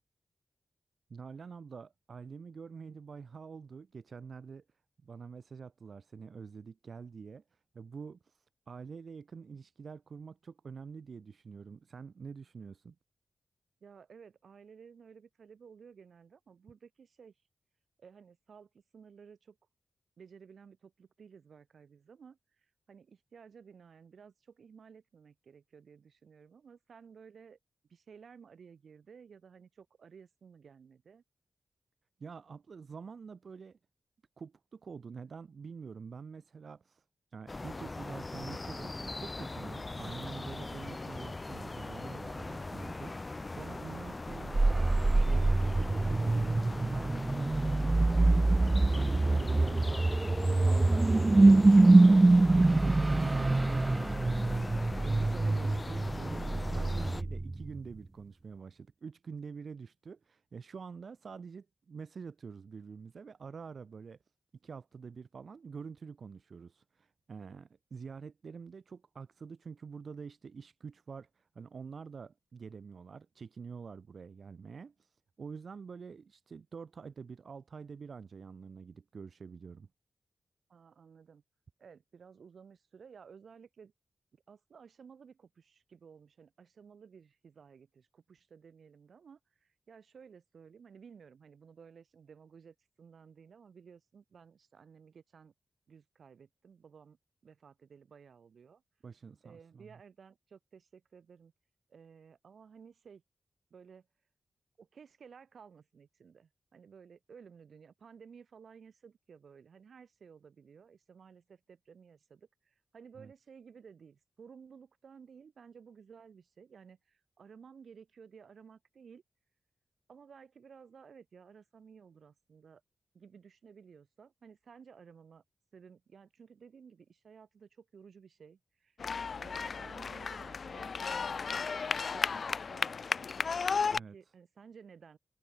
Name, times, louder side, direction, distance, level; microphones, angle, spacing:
voice 1, 1.1-4.6 5.0-13.0 32.2-33.8 34.4-37.0 37.3-44.8 45.1-64.2 64.6-79.9 99.0-99.9 113.2-113.3 133.9-134.2, right 5 dB, 60° right, 2.5 m, -46 dB
voice 2, 13.8-17.3 18.0-19.6 20.2-27.6 27.9-31.2 80.7-81.4 81.8-83.9 84.5-95.5 95.9-97.2 97.4-98.8 99.4-101.5 101.9-103.2 103.7-104.1 104.8-119.2 120.1-122.8 123.1-125.4 125.7-129.0 129.4-135.2, right 6 dB, 75° right, 5.7 m, -55 dB
sound 1, 37.5-57.2, left 2 dB, 25° left, 1.1 m, -40 dB
sound 2, 44.3-57.8, right 2 dB, 25° right, 0.4 m, -24 dB
sound 3, 129.0-134.0, left 5 dB, 55° left, 0.3 m, -34 dB
wide cardioid pair, 145°, 0 cm